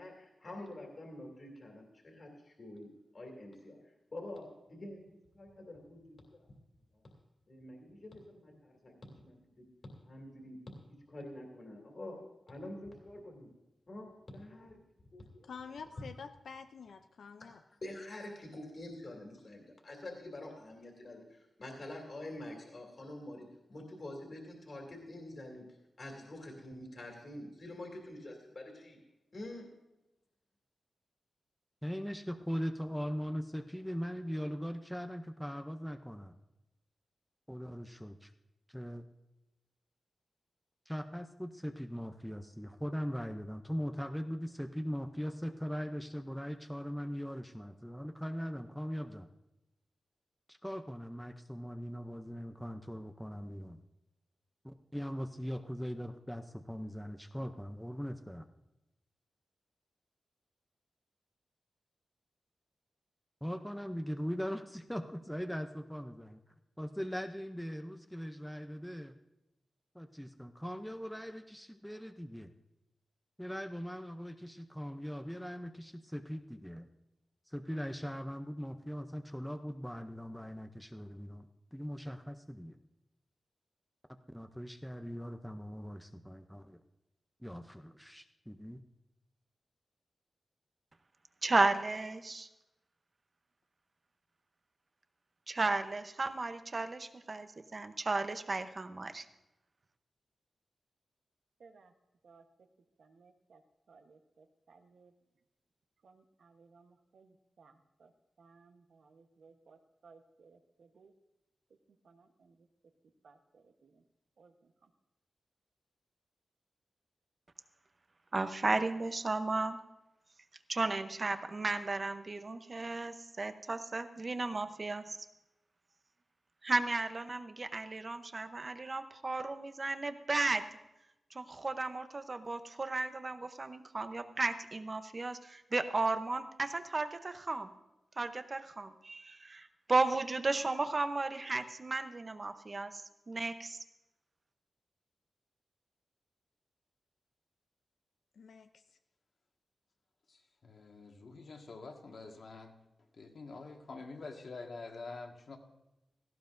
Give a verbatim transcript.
همونو رفتم ناتوی کردم. چقدر شوی آی ام سی آر. بابا دیگه امروز کاری ندارم، حجتی دارم. مگه میشه مثل مترسک بشینن تو دک همجوری هیچ کاری نکنن؟ آقا الان میخوایم چیکار کنیم؟ ها به هر کی گفتی کامیاب صدات بد میاد کامیاب. به هر کی گفتی امتحان امروز رای میدم، اصلا دیگه برام اهمیتی نداره. مثلا آقای مکس، خانم ماری، ما تو بازی بهتون تارگت نمیزنیم، از رختون میترسیم، زیر مایکتون نشستید برای چی؟ اینش که خودت و آرمان و سپید من دیالوگا رو کردم که پرواز نکنم، خدا رو شکر که شخص بود سپید مافیاست. خودم رأی دادم، تو معتقد بودی سپید مافیا، سه تا رأی داشته، با رأی چهار من یارش اومد. حالا کاری ندارم کامیاب جان، چیکار کنم؟ مکس و مارینا بازی نمیکنن تو رو بکنم بیرون، میگم واسه یاکوزایی داره دست و پا میزنه، چیکار کنم؟ قربونت برم. چیکار کنم دیگه؟ روی داره واسه یاکوزایی دست و پا میزنه، واسه لج این بهروز که بهش رأی داده با چیز کن. کامیاب و رأی بکشید بره دیگه، یه رأی با من آقا بکشید کامیاب، یه رأی بکشید سپید دیگه. سپید رأی شهروند بود مافیا مثلا چلاق بود با علیرام رأی نکشه بره بیرون دیگه، مشخصه دیگه. وقتی ناتویش کردی یار تمام وایس میکنی کامیاب، یار فروش دیدی. چالش چالش خماری چالش میخوای عزیزم؟ چالش برای خماری. ببخشید آسه پیشم مرسی از چالش بستنید، چون علیرامو خیلی شهر داشتم و یه جوری باش سایت گرفته بود، فکر میکنم امروز سپید باید بره بیرون. عرض میخوام. آفرین به شما. چون امشب من برم بیرون که سه تا سه وین مافیاست. همین الان هم میگه علیرام شهر، علیرام پارو میزنه بد، چون خودم مرتضی با تو رنگ دادم گفتم این کامیاب قطعی مافیاست. به آرمان اصلا تارگت خام تارگت خام با وجود شما خماری حتما وین مافیاست. نکس مکس. روحی جان صحبت کن بعد از من. ببین آقای کامیابی برای چی رأی ندادم؟ چون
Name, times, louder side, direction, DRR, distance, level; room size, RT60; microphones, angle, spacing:
voice 1, 0.0-2.9 3.1-3.8 4.1-6.4 7.5-9.4 10.0-10.6 11.1-12.2 12.5-13.5 13.9-14.8 15.1-15.5 17.4-17.5 17.8-25.7 26.0-29.0 29.3-29.7, left 1 dB, 40° left, 1 dB, 2.5 m, -47 dB
voice 2, 15.4-17.6 148.3-148.8, left 5 dB, 85° left, 7 dB, 0.5 m, -48 dB
voice 3, 31.8-36.3 37.5-38.3 38.7-39.0 40.9-49.3 50.5-53.8 54.6-58.5 63.4-66.4 66.8-69.1 69.9-72.5 73.4-76.9 77.5-82.8 84.3-86.8 87.4-88.8, equal, ahead, 6 dB, 0.6 m, -40 dB
voice 4, 91.4-92.5 95.5-99.2 118.3-119.8 120.7-125.2 126.6-130.6 131.3-137.7 138.2-143.8, right 3 dB, 30° right, 9 dB, 0.8 m, -34 dB
voice 5, 101.6-101.9 102.2-102.4 103.0-103.6 103.9-105.1 106.0-108.1 108.4-111.1 111.9-112.7 113.2-114.0 114.4-114.9, right 4 dB, 75° right, 6 dB, 1.1 m, -62 dB
voice 6, 150.3-152.8 153.1-155.6, left 3 dB, 55° left, 3 dB, 1.6 m, -47 dB
17.5 x 15.5 x 2.6 m, 0.95 s
wide cardioid pair, 155°, 0 cm